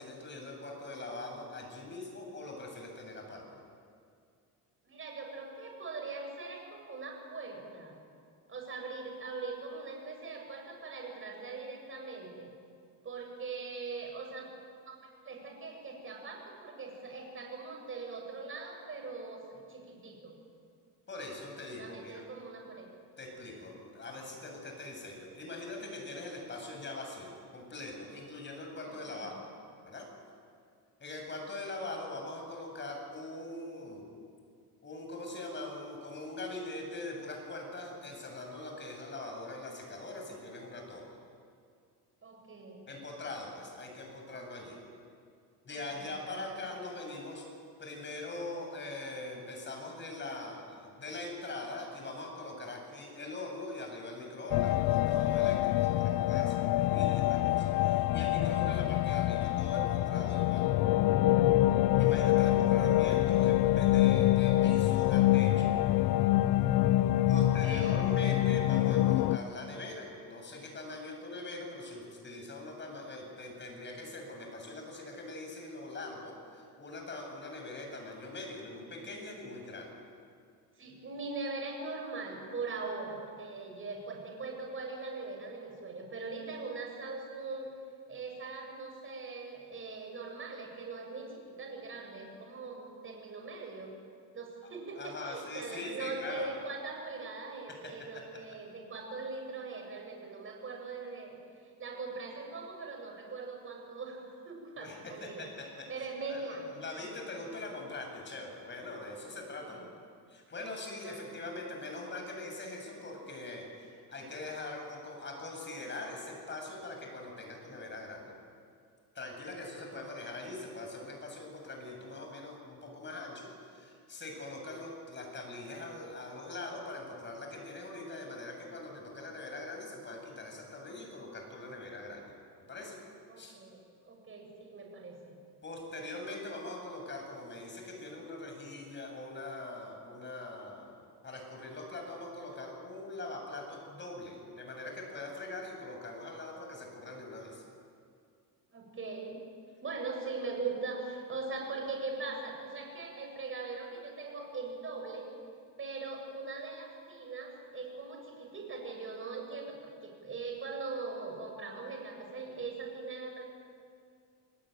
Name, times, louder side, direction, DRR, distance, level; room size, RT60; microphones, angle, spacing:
voice 1, 0.0-3.6 21.1-22.2 23.2-29.4 29.8-30.1 31.0-34.2 34.8-41.2 42.9-44.8 45.6-47.4 47.8-60.7 62.0-65.7 67.3-80.1 94.9-96.6 97.7-97.8 104.8-105.9 106.3-109.9 110.3-118.3 119.1-132.3 132.6-133.0 133.4-133.6 135.6-147.6, left 2 dB, 25° left, 2 dB, 7.8 m, -42 dB
voice 2, 4.9-8.0 8.5-12.5 13.0-14.5 14.9-15.0 15.2-20.4 21.8-22.9 28.8-29.4 42.2-42.9 45.7-46.4 62.4-62.8 67.3-68.5 80.8-87.7 88.1-93.9 94.3-101.4 101.6-105.5 105.9-106.8 109.6-109.9 111.0-111.4 133.3-135.4 148.7-149.4 149.8-155.3 155.8-163.4, right 4 dB, 30° right, 1 dB, 7.6 m, -41 dB
sound 1, 54.5-69.4, left 14 dB, 55° left, 0.8 m, -26 dB
28.5 x 19.5 x 9.5 m, 2.3 s
cardioid pair, 130°, 42 cm